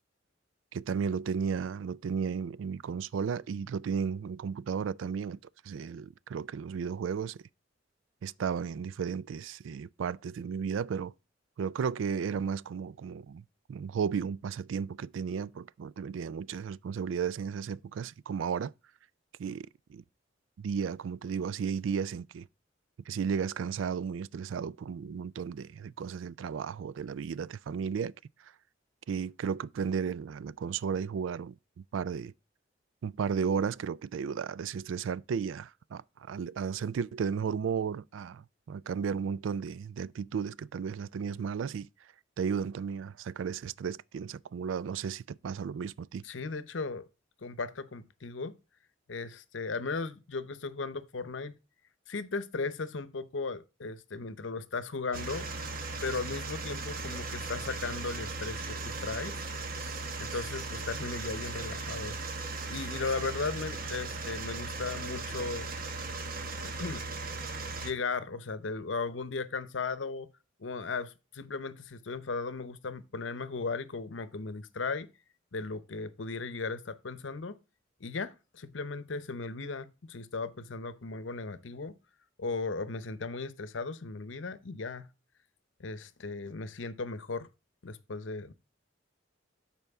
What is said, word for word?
que también lo tenía, lo tenía en, en mi consola y lo tenía en, en computadora también. Entonces, el, creo que los videojuegos eh, estaban en diferentes eh, partes de mi vida, pero, pero creo que era más como, como, como un hobby, un pasatiempo que tenía, porque bueno, también tenía muchas responsabilidades en esas épocas y como ahora, que eh, día, como te digo, así hay días en que, en que si llegas cansado, muy estresado por un montón de, de cosas del trabajo, de la vida, de familia, que que creo que prender el- la, la consola y jugar un, un par de, un par de horas creo que te ayuda a desestresarte y a, a- a- a sentirte de mejor humor, a, a cambiar un montón de, de actitudes que tal vez las tenías malas y te ayudan también a sacar ese estrés que tienes acumulado. No sé si te pasa lo mismo a ti. Sí, de hecho, comparto contigo. Este, al menos yo que estoy jugando Fortnite, sí te estresas un poco, este, mientras lo estás jugando, pero al mismo tiempo como que estás sacando el estrés que tú traes. Entonces, pues termino ya bien relajado. Y, y la verdad me, este, me gusta mucho llegar, o sea, de algún día cansado, o, ah, simplemente si estoy enfadado me gusta ponerme a jugar y como que me distrae de lo que pudiera llegar a estar pensando y ya, simplemente se me olvida si estaba pensando como algo negativo o, o me sentía muy estresado, se me olvida y ya, este, me siento mejor después de,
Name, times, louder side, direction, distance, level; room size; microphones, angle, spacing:
voice 1, 0.7-5.4 5.6-7.4 8.2-11.1 11.6-13.4 13.7-18.7 19.4-20.0 20.6-22.5 23.1-28.1 28.4-28.5 29.1-31.6 31.9-32.3 33.0-41.9 42.4-46.2, right 6 dB, 85° right, 0.3 m, -34 dB
voice 2, 46.2-47.1 47.4-48.6 49.1-51.6 52.1-55.5 56.0-59.4 60.2-62.2 62.7-65.7 66.8-67.0 67.8-70.3 70.6-75.1 75.5-77.5 78.0-81.9 82.4-85.1 85.8-87.5 87.8-88.5, left 4 dB, 75° left, 0.8 m, -36 dB
sound 1, 55.1-67.9, right 3 dB, 50° right, 1.0 m, -37 dB
12.0 x 4.5 x 3.5 m
head